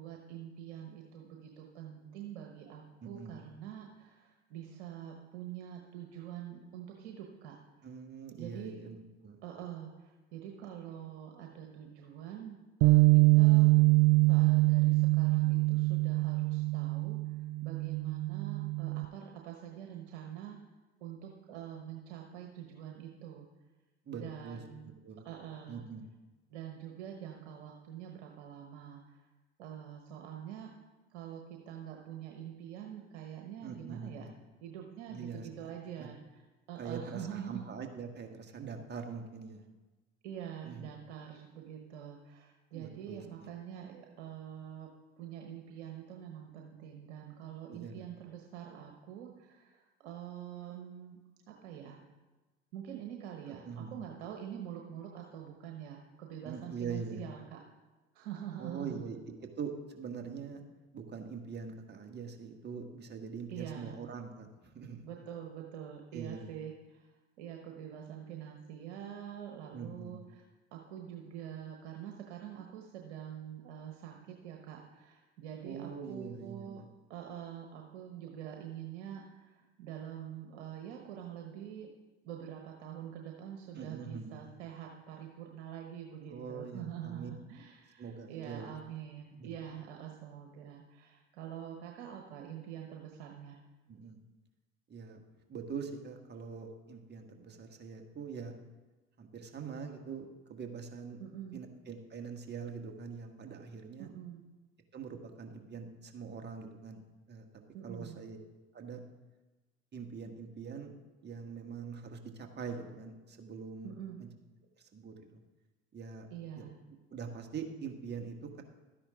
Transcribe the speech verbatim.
Buat impian itu begitu penting bagi aku Mhm. karena bisa punya tujuan untuk hidup, Kak. Mmm, iya Jadi iya, betul. heeh, jadi kalau ada tujuan, eee, kita sa dari sekarang itu sudah harus tahu bagaimana, eee, apa apa saja rencana untuk, eee, mencapai tujuan itu. Betul sih, Dan betul. heeh, Mhm. dan juga jangka waktunya berapa lama. Eee, soalnya kalau kita nggak punya impian kayaknya gimana ya, Mhm. hidupnya Iya gitu-gitu sih, kayak aja. kayak Heeh. terasa hampa aja, kayak terasa datar mungkin ya. Iya, Mhm. datar begitu. Jadi Betul sih. makanya, eee, punya impian itu memang penting dan kalau Iya. impian terbesar aku, mmm, apa ya, mungkin ini kali ya, aku Mhm. nggak tahu ini muluk-muluk atau bukan ya, Mmm, kebebasan iya iya. finansial, Kak. Oh iya, i itu sebenarnya bukan impian Kakak aja sih, itu bisa jadi impian semua Iya. orang, Kak. Betul betul, iya Iya. sih. Iya kebebasan finansial, lalu Mhm. aku juga karena sekarang aku sedang, eee, sakit ya, Kak. Jadi Oh, aku iya iya. heeh, aku juga inginnya dalam, eee, ya kurang lebih beberapa tahun ke depan sudah Mhm bisa mhm. sehat paripurna lagi begitu. Oh ya, amin. Semoga Iya, aja ya. amin. Iya, Mhm. heeh, semoga. Kalau Kakak apa impian terbesarnya? Mhm. Ya, betul sih, Kak, kalau impian terbesar saya itu ya hampir sama gitu, kebebasan Mhm. fina fin finansial gitu kan ya, pada akhirnya Mhm. itu merupakan impian semua orang gitu kan. Eee, tapi kalau Mhm. saya ada impian-impian yang memang harus dicapai gitu kan sebelum Mhm. mencapai hal tersebut gitu. Ya ya Iya. udah pasti impian itu ka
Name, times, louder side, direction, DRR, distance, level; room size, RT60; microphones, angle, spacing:
voice 1, 0.0-7.9 8.4-8.8 9.4-13.7 14.3-20.6 21.0-23.5 24.1-24.9 25.2-25.9 26.5-29.2 29.6-30.7 31.1-34.3 34.6-36.4 36.7-37.7 40.2-44.9 45.2-51.2 51.5-52.0 52.7-57.6 58.1-59.0 63.5-64.0 65.0-67.1 67.4-70.4 70.7-76.8 77.1-81.9 82.2-93.6 101.2-101.6 104.0-104.4 107.7-108.2 113.8-114.3 116.3-116.8, right 10 dB, 70° right, 2 dB, 1.2 m, -45 dB
voice 2, 3.0-3.4 7.8-9.4 24.0-25.3 25.7-26.0 33.6-34.3 35.1-35.7 36.0-36.1 36.8-39.6 40.6-40.8 42.7-43.5 47.7-48.0 53.5-54.0 56.4-57.3 58.6-60.6 60.9-65.1 66.1-66.5 69.7-70.2 75.6-76.8 83.7-84.4 86.3-87.3 88.0-88.8 89.4-89.5 93.9-94.2 94.9-95.2 95.5-98.5 99.2-101.2 101.5-104.1 104.9-107.4 107.8-108.4 108.7-109.0 109.9-110.9 111.2-113.9 114.2-114.3 114.8-115.4 115.9-116.3 116.6-116.7 117.1-118.6, right 5 dB, 30° right, 4 dB, 1.7 m, -43 dB
Bass guitar, 12.8-19.1, right 26 dB, 50° right, 0.4 m, -25 dB
13.0 x 9.9 x 3.7 m, 1.2 s
hypercardioid pair, 70°, 35 cm